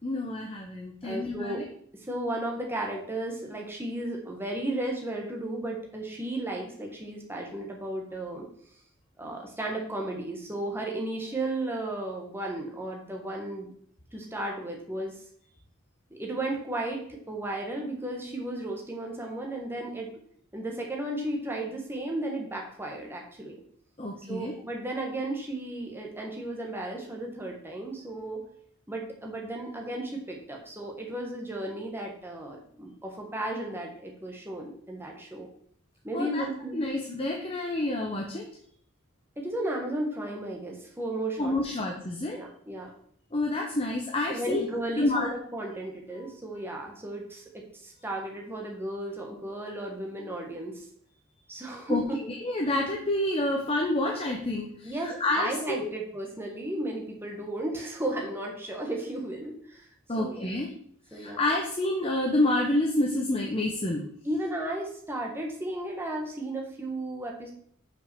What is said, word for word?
No, I haven't. Tell Uh, me about so, it. so one of the characters, like she is very rich, well-to-do, but uh, she likes, like she is passionate about um uh, stand-up comedies. So her initial uh, one, or the one to start with, was, it went quite viral because she was roasting on someone, and then it, and the second one she tried the same, then it backfired actually. So Okay. but then again she, and she was embarrassed for the third time. So but but then again she picked up. So it was a journey that, uh, of a passion, that it was shown in that show. Maybe Oh, you that's must be. nice. Where can I uh, watch it? It is on Amazon Prime, I guess. Four more Four shorts. shorts, is Yeah, it? yeah. Oh, that's nice. I've Very seen girly sort of content it is. So yeah, so it's it's targeted for the girls, or girl or women audience. So Okay, that would be a fun watch, I think. yes, I've I liked seen. it personally. Many people don't, so I'm not sure if you will. So yes, Okay. so yeah. I've seen uh, The Marvelous Missus Ma- Mason. Even I started seeing it. I have seen a few episodes,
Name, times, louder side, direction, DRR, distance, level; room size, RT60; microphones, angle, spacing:
voice 1, 0.0-1.6 24.0-24.5 36.1-36.4 36.7-38.5 41.4-42.4 43.3-44.7 45.0-45.3 51.9-52.0 52.4-55.9 60.1-60.7 61.1-64.0, left 1 dB, 25° left, 1 dB, 0.9 m, -28 dB
voice 2, 1.0-1.6 1.9-8.5 9.2-13.7 14.1-15.2 16.1-20.1 20.5-23.6 24.2-28.4 28.9-35.5 36.0-36.8 39.4-41.6 42.3-42.9 44.3-50.9 51.5-52.2 54.8-59.9 60.2-60.5 61.1-61.4 64.2-67.5, right 1 dB, 10° right, 0 dB, 1.3 m, -34 dB
6.0 x 5.3 x 6.7 m, 0.63 s
head